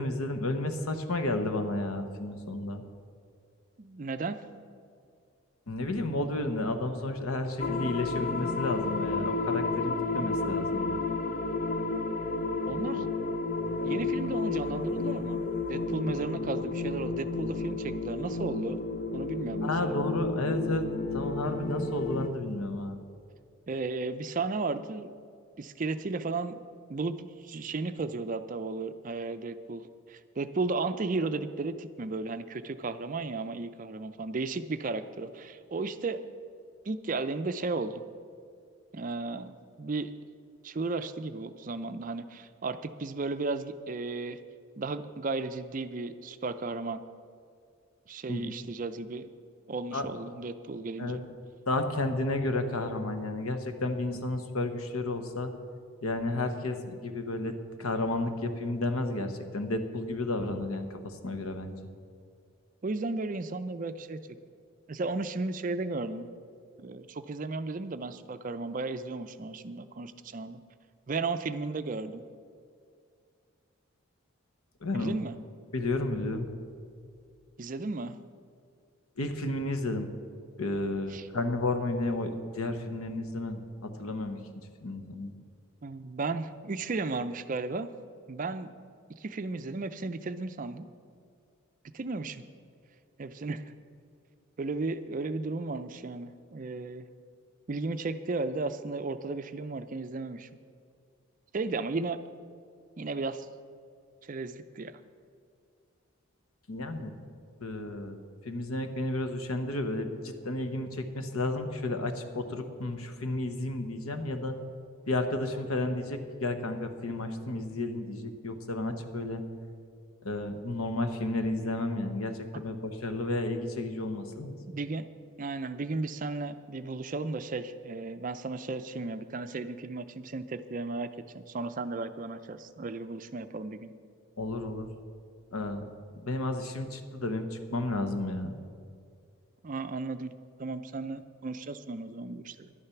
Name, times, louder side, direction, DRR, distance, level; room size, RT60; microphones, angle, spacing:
voice 1, 0.0-2.8 5.7-11.0 19.6-20.9 21.1-23.0 48.3-48.4 49.9-50.1 51.0-51.2 51.7-55.5 56.0-57.5 57.8-61.8 74.8-75.1 75.7-76.5 79.2-80.1 80.6-85.3 106.7-107.1 107.6-108.2 108.4-114.6 115.1-119.4 120.2-124.6 134.4-134.9 135.5-138.6, left 2 dB, 85° left, 8 dB, 1.0 m, -32 dB
voice 2, 3.8-4.4 12.7-13.1 13.8-15.4 15.7-18.8 19.1-20.0 23.7-25.1 25.6-26.6 26.9-36.2 36.8-38.0 38.9-40.1 40.6-44.4 44.8-47.0 48.1-49.3 49.7-51.2 62.8-64.2 64.9-66.3 66.8-70.6 71.1-72.2 74.9-75.3 77.6-78.2 81.1-81.3 85.8-87.9 88.3-88.7 89.2-90.9 91.9-92.4 93.2-93.6 94.6-97.1 97.7-100.5 101.5-102.2 103.0-103.5 104.2-104.9 124.7-125.1 125.4-131.1 131.3-133.9 139.6-140.3 140.6-142.7, right 3 dB, 40° right, 11 dB, 0.4 m, -34 dB
sound 1, 7.6-22.3, left 3 dB, 40° left, 0.5 m, -31 dB
11.0 x 9.9 x 5.8 m, 2.2 s
head